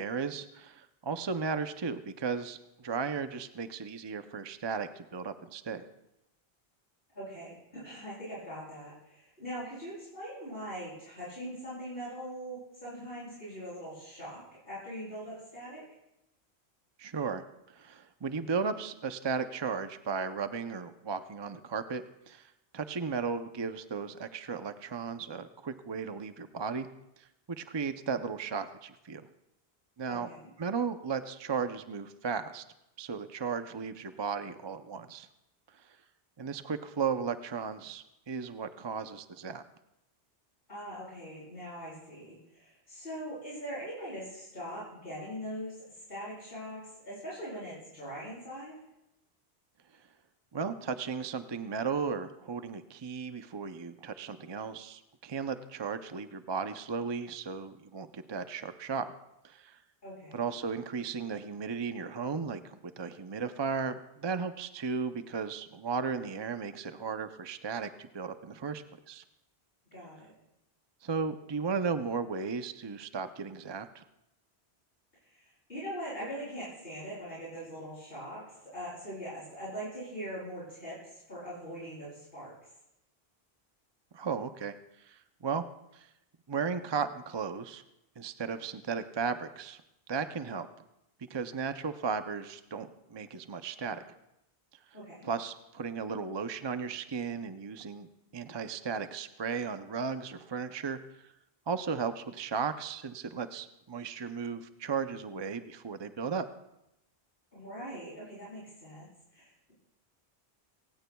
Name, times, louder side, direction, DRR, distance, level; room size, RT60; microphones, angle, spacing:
voice 1, 0.0-5.8 17.0-17.4 17.7-26.9 27.2-29.2 30.0-30.3 30.6-32.6 33.0-35.3 36.4-39.6 50.5-59.1 59.4-59.8 60.3-69.2 71.0-74.0 84.1-85.6 85.9-86.1 86.5-87.8 88.2-89.8 90.1-90.7 91.3-94.1 95.2-101.3 101.7-106.5, right 5 dB, 35° right, 9 dB, 0.5 m, -35 dB
voice 2, 7.1-15.8 30.1-30.5 40.7-48.8 60.0-60.4 69.9-70.3 75.2-82.5 94.9-95.3 107.5-109.7, equal, 65° left, -10 dB, 8.0 m, -42 dB
28.5 x 16.0 x 2.3 m, 0.87 s
omnidirectional pair, 1.1 m